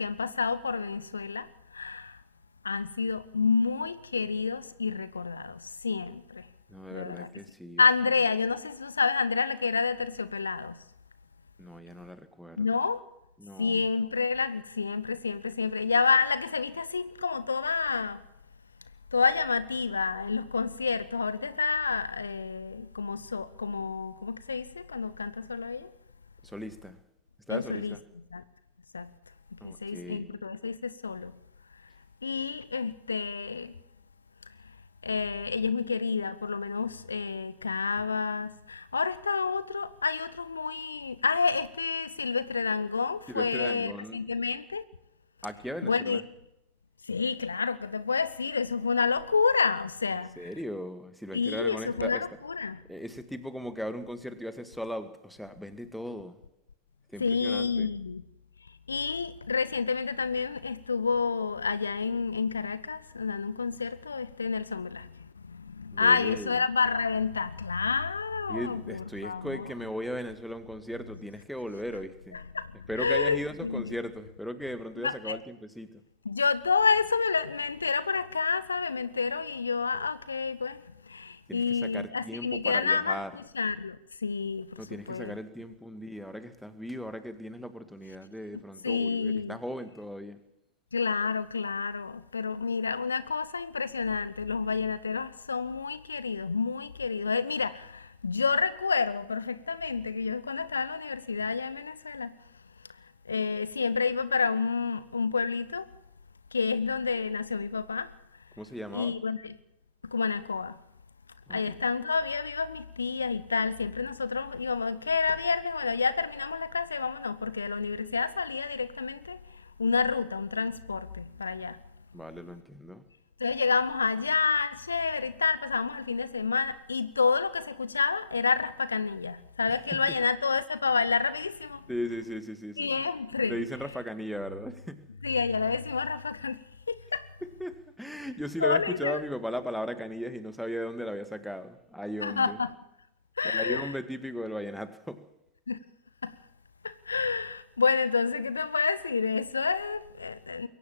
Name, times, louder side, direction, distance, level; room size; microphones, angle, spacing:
voice 1, 0.0-2.2 2.6-6.5 6.9-7.4 7.8-10.8 12.6-13.0 13.6-18.2 19.1-25.9 27.5-28.0 28.3-28.4 28.9-29.1 29.5-31.3 32.2-33.7 35.0-44.8 45.8-46.2 47.0-50.5 51.3-52.8 57.2-58.2 58.9-69.7 72.3-73.9 75.0-75.4 76.2-83.2 83.5-85.4 88.5-89.6 90.9-102.4 103.3-105.9 106.5-108.1 108.9-109.6 110.0-110.8 111.5-121.8 123.4-131.9 132.8-133.6 135.2-137.3 138.6-139.2 142.2-142.7 143.4-143.9 145.7-145.8 146.2-146.4 146.8-150.7, left 5 dB, 75° left, 0.7 m, -29 dB
voice 2, 6.7-7.8 11.6-12.7 13.4-13.9 26.4-27.0 27.5-28.0 29.6-30.3 43.3-44.2 45.4-46.2 50.4-52.2 52.9-56.4 57.1-57.9 65.9-66.5 68.5-72.4 72.9-76.0 81.5-83.3 84.8-90.4 108.6-109.1 111.5-111.8 122.1-123.0 131.9-132.9 133.5-135.1 137.4-142.6 143.4-145.2, equal, ahead, 1.9 m, -37 dB
22.0 x 17.0 x 7.3 m
figure-of-eight pair, 90°, 0 cm